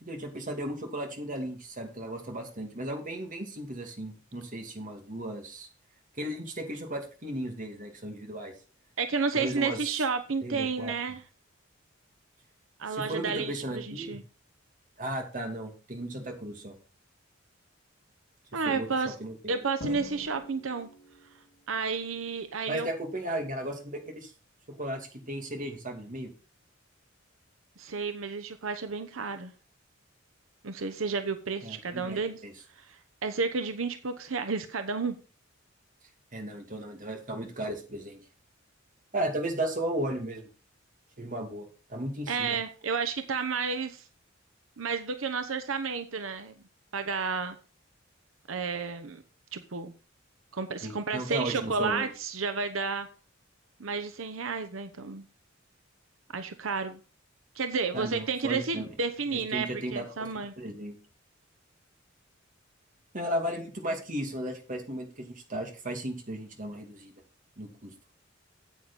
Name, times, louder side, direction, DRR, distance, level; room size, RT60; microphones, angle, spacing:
voice 1, 0.0-5.7 6.1-8.5 9.3-10.0 10.4-10.9 12.9-14.2 15.0-16.7 18.6-19.6 22.7-24.3 24.8-26.3 31.6-32.5 36.3-38.2 39.1-40.5 41.2-42.6 50.8-52.1 57.9-58.9 59.3-60.0 60.3-61.0 63.1-67.1 67.6-67.9, right 1 dB, 40° right, 3 dB, 2.5 m, -35 dB
voice 2, 9.0-11.2 12.8-14.2 18.5-19.1 19.5-20.9 21.7-22.9 27.8-29.5 30.6-32.4 32.8-35.2 42.3-44.1 44.8-46.5 46.9-47.6 48.5-49.2 49.5-49.9 50.5-53.1 53.8-55.3 56.3-57.0 57.5-60.5, right 4 dB, 90° right, 9 dB, 0.9 m, -31 dB
Drum, 19.8-21.5, left 1 dB, 60° left, 3.8 m, -43 dB
9.2 x 8.4 x 4.1 m, 0.35 s
head